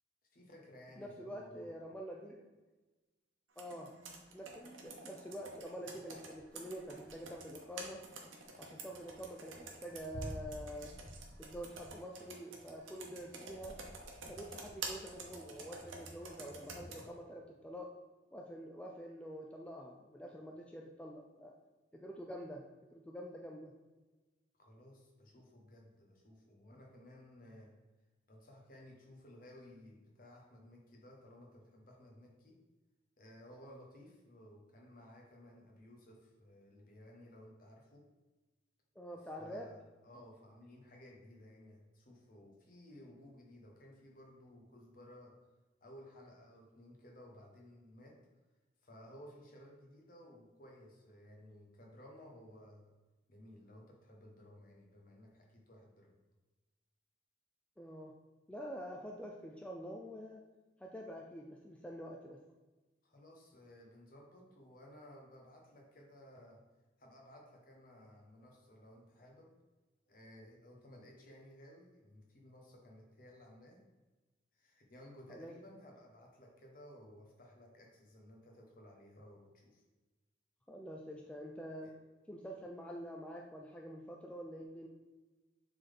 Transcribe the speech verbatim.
في فكره يعني في نفس الوقت رام الله دي اه في نفس نفس الوقت رام الله دي كانت الكترونيه، كانت محتاجه تاخد اقامه، عشان تاخد اقامه كانت محتاجه تتجوز حد مصري، فكل ده فيها خليت حد يتجوزها من هو وافق انه يتجوزها، ولما خدت الاقامه طلبت الطلاق وافق وافق انه يطلقها، وفي الاخر ما رضتش هي تتطلق. فكرته جامده، فكرته جامده جامده. خلاص بشوفه بجد بشوفه، وانا كمان آه، بنصحك يعني تشوف الغاوي بتاع احمد مكي ده طالما انت بتحب احمد مكي. آه، هو لطيف، وكان معاه كمان ابي يوسف آه، اللي بيغني لو انت عارفه. اه بتاع فا الراب. اه فعاملين حاجة جديدة يعني تشوف، وفي وجوه جديدة، وكان في برضو كزبرة أول حلقة أو اتنين كده وبعدين مات. فهو في شباب جديدة وكويس يعني كدراما، هو جميل لو انت بتحب الدراما يعني بما انك حكيت واحد درامي. اه لا هفضي وقتك ان شاء الله، وهتابع اكيد، بس مستني وقت بس. خلاص آه، بنظبط، وانا ببعت لك كده. هبقى ابعت لك انا منصة لو انت حابب. آه، لو انت ما لقيتش يعني غاوي في منصة كانت هي اللي عاملاها يانجو خلاص تقريبا، هبقى ابعت لك كده وافتح لك اكسس ان انت تدخل عليها وتشوف. خلاص قشطة. انت في مسلسل معلق معاك ولا حاجة من فترة ولا ايه الدنيا؟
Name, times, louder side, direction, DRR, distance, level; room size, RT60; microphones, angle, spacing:
voice 1, 0.3-1.8 24.5-27.8 28.3-32.6 33.2-38.1 39.1-45.4 45.8-48.3 48.8-52.9 53.3-56.2 63.0-66.6 67.0-69.5 70.1-73.8 74.5-79.8 81.8-81.9, left 1 dB, 45° left, 1 dB, 1.2 m, -57 dB
voice 2, 1.0-2.4 3.6-3.9 4.3-8.0 8.6-10.9 11.4-13.8 14.3-17.9 18.3-21.5 21.9-22.6 22.9-23.7 39.0-39.7 57.8-58.1 58.5-60.4 60.8-62.4 75.3-75.5 80.7-81.9 82.3-84.9, equal, 5° left, -1 dB, 0.4 m, -47 dB
Computer keyboard, 3.6-17.1, right 3 dB, 90° right, 1.0 m, -48 dB
6.8 x 3.8 x 3.6 m, 1.2 s
head